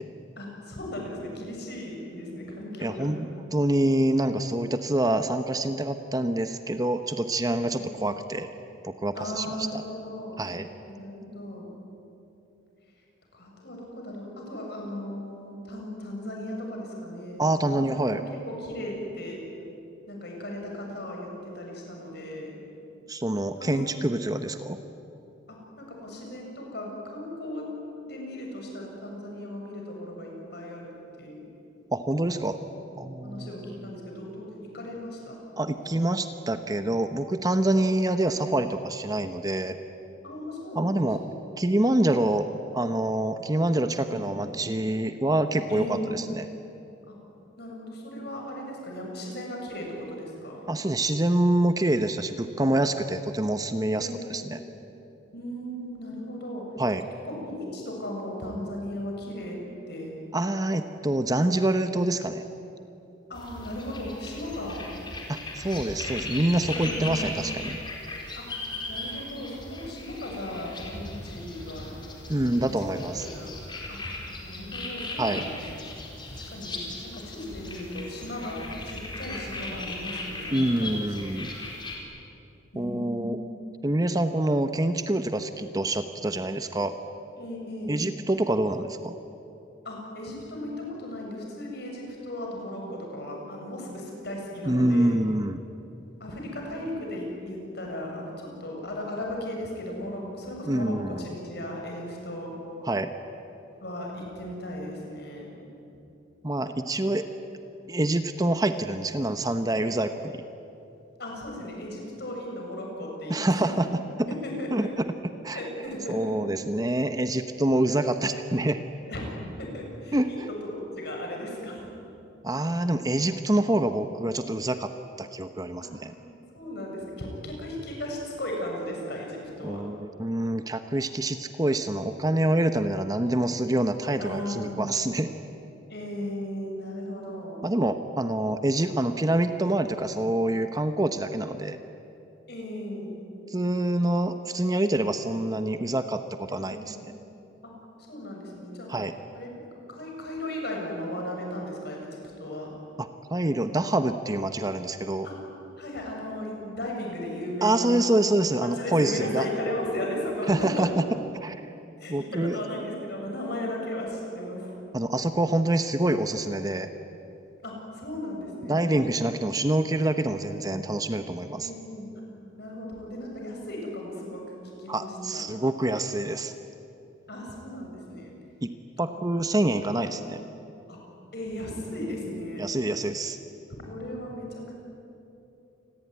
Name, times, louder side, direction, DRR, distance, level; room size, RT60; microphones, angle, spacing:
voice 1, 0.4-3.2 7.7-8.2 9.1-10.4 10.9-11.7 13.3-19.4 20.1-22.6 23.6-23.9 25.5-27.7 28.0-31.4 32.6-32.8 33.2-35.4 35.7-36.1 40.2-41.3 44.0-44.5 45.7-46.2 47.1-47.2 47.6-50.6 53.9-54.5 55.3-56.6 57.2-59.6 59.9-60.1 63.3-64.8 66.6-67.3 68.3-68.5 68.9-72.0 72.5-73.5 73.9-74.0 74.4-75.6 76.3-81.0 81.3-81.8 82.7-83.3 87.4-88.0 89.8-95.2 96.2-102.5 103.8-105.5 111.2-113.8 114.3-114.9 115.5-116.3 119.1-119.3 119.6-121.8 125.8-125.9 126.5-129.9 134.2-135.0 135.9-137.6 142.5-143.1 146.5-147.0 147.6-147.7 148.1-148.9 149.3-149.5 149.9-152.7 155.2-155.3 155.8-158.1 158.8-160.9 162.0-164.8 167.6-168.9 171.6-172.1 172.6-174.4 174.8-175.1 175.3-175.5 177.3-178.3 179.0-179.1 180.0-180.1 180.9-181.0 181.3-182.6 183.8-184.7, left 1 dB, 55° left, 0 dB, 7.4 m, -36 dB
voice 2, 2.8-8.5 8.8-9.5 9.7-9.8 10.4-10.7 17.4-18.2 23.1-24.8 31.9-32.6 33.0-33.6 35.6-39.8 40.8-41.2 41.6-42.5 42.7-46.5 50.7-54.6 56.8-57.0 60.3-62.4 65.3-67.8 72.3-73.3 75.2-75.4 80.5-81.5 82.8-83.4 83.8-86.9 87.9-89.1 94.6-95.6 100.7-101.2 102.8-103.1 106.4-107.2 107.9-110.4 113.3-113.9 114.2-114.3 114.7-115.1 115.4-115.7 116.1-118.8 120.1-120.5 122.4-124.9 125.2-126.1 129.6-135.3 137.6-141.8 143.5-147.0 148.9-149.1 153.0-155.3 157.6-159.5 160.5-161.0 161.3-161.7 162.1-162.6 164.9-166.9 168.7-171.7 174.9-176.5 178.6-178.7 179.0-180.4 182.6-183.4, right 1 dB, 20° right, 9 dB, 0.8 m, -26 dB
sound 1, 63.3-82.0, left 2 dB, 25° left, 4.2 m, -38 dB
28.5 x 21.5 x 9.6 m, 2.8 s
head